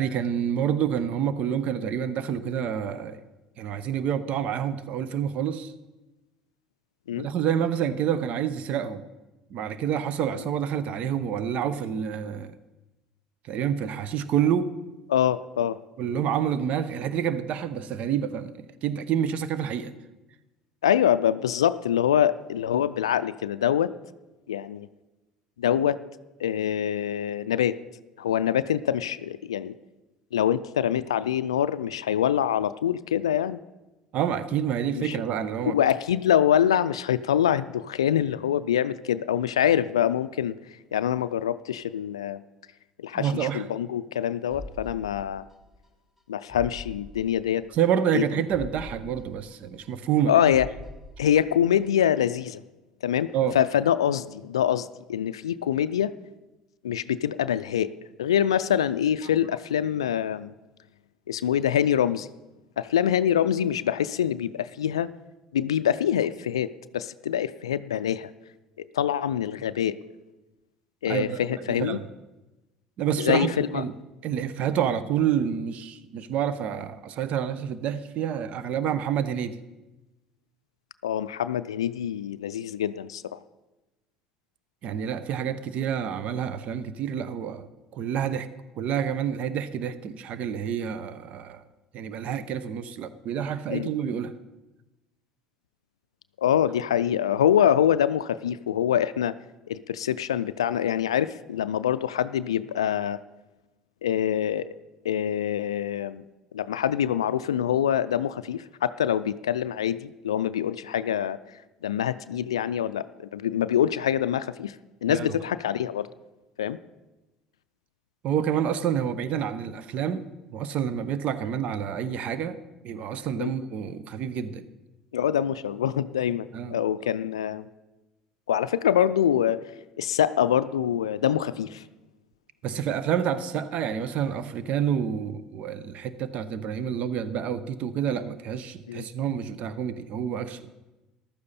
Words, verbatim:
كان برضه كان هم كلهم كانوا تقريبا دخلوا كده، كانوا عايزين يبيعوا بضاعة معاهم في أول الفيلم خالص، امم ودخلوا زي مخزن كده وكان عايز يسرقهم. بعد كده حصل عصابة دخلت عليهم وولعوا في ال- تقريبا في الحشيش كله. اه اه كلهم عملوا دماغ. الحته دي كانت بتضحك بس غريبه، فاهم يعني؟ اكيد اكيد مش هيحصل كده في الحقيقه. ايوه، ب- بالظبط، اللي هو اللي هو بالعقل كده دوت يعني. دوت آه نبات. هو النبات انت مش يعني، لو انت رميت عليه نار مش هيولع على طول كده يعني. اه، ما اكيد، ما هي دي مش الفكره بقى ان هو. واكيد لو ولع مش هيطلع الدخان اللي هو بيعمل كده، او مش عارف بقى، ممكن. يعني انا ما جربتش ال- هو الحشيش طبعا. والبانجو والكلام دوت، فانا ما ما افهمش الدنيا بس هي ديت برضه هي كانت ايه. حته بتضحك برضه بس مش مفهومه. اه، هي هي كوميديا لذيذة. تمام. ف- اه، فده قصدي ده قصدي ان في كوميديا مش بتبقى بلهاء، غير مثلا ايه في الافلام. آه، اسمه ايه ده، هاني رمزي. افلام هاني رمزي مش بحس ان بيبقى فيها بي- بيبقى فيها افيهات، بس بتبقى افيهات بلاهة طالعة من الغباء. آه، ايوه، فاه- دي فاهمني. فعلا. لا بس بصراحه زي في ال- ال- اللي افهاته على طول مش مش بعرف اسيطر على نفسي في الضحك فيها، اغلبها محمد هنيدي. اه محمد هنيدي لذيذ جدا الصراحة. يعني لا، في حاجات كتيره عملها، افلام كتير، لا هو كلها ضحك، كلها كمان اللي هي ضحك ضحك، مش حاجه اللي هي يعني بلهاء كده في النص، لا بيضحك في اي مم. كلمه بيقولها. اه دي حقيقة، هو هو دمه خفيف، وهو احنا البرسبشن بتاعنا يعني، عارف لما برضو حد بيبقى آه، آه، لما حد بيبقى معروف ان هو دمه خفيف، حتى لو بيتكلم عادي، اللي هو ما بيقولش حاجة دمها تقيل يعني، ولا ما بي- ما بيقولش حاجة دمها خفيف، الناس ايوه، بتضحك عليها برضه. فاهم. هو كمان اصلا هو بعيدا عن الافلام، هو اصلا لما بيطلع كمان على اي حاجه بيبقى اصلا دمه خفيف جدا. هو دمه شربان دايما. اه، وكان وعلى فكرة برضه السقا برضه دمه خفيف. بس في الافلام بتاعت السقا يعني مثلا افريكانو والحته بتاعت ابراهيم الابيض بقى وتيتو وكده، لا ما فيهاش، تحس ان هو مش بتاع كوميدي، هو اكشن.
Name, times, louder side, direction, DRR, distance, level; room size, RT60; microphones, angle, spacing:
voice 1, 0.0-3.2 3.6-5.7 7.2-9.0 9.5-12.5 13.5-14.7 16.0-19.9 34.1-35.8 43.1-43.6 47.7-50.3 53.3-53.6 71.1-72.0 73.0-73.9 74.2-79.6 84.8-87.7 87.9-88.5 88.7-91.6 91.9-94.3 115.1-115.3 118.2-122.6 122.8-124.7 126.5-126.8 132.6-140.6, right 9 dB, 55° right, 14 dB, 0.9 m, -28 dB
voice 2, 15.1-15.8 20.8-23.9 24.5-24.9 25.6-26.0 26.4-27.8 28.2-29.7 30.3-33.6 34.9-35.2 35.6-40.5 40.9-42.4 43.0-45.4 46.3-47.6 48.1-48.2 50.3-50.7 51.2-52.6 53.0-56.1 56.8-57.9 58.2-60.5 61.3-62.3 62.8-65.1 65.5-66.7 66.9-68.3 68.8-70.0 71.0-72.0 73.2-73.8 81.0-83.4 93.7-93.9 96.4-99.3 99.7-103.2 104.0-104.7 105.0-106.2 106.5-111.4 111.8-114.8 115.0-116.1 116.6-116.8 123.4-123.5 125.1-127.7 128.5-129.6 130.0-131.8 138.9-139.0, left 10 dB, 85° left, 14 dB, 0.3 m, -25 dB
sound 1, 44.5-45.9 46.2-46.3 46.5-47.9 48.2-48.3 48.5-50.2 50.5-51.9 52.2-52.3, left 1 dB, 10° right, 1.5 m, -43 dB
14.5 x 12.0 x 4.2 m, 1.1 s
hypercardioid pair, 60°, 3 cm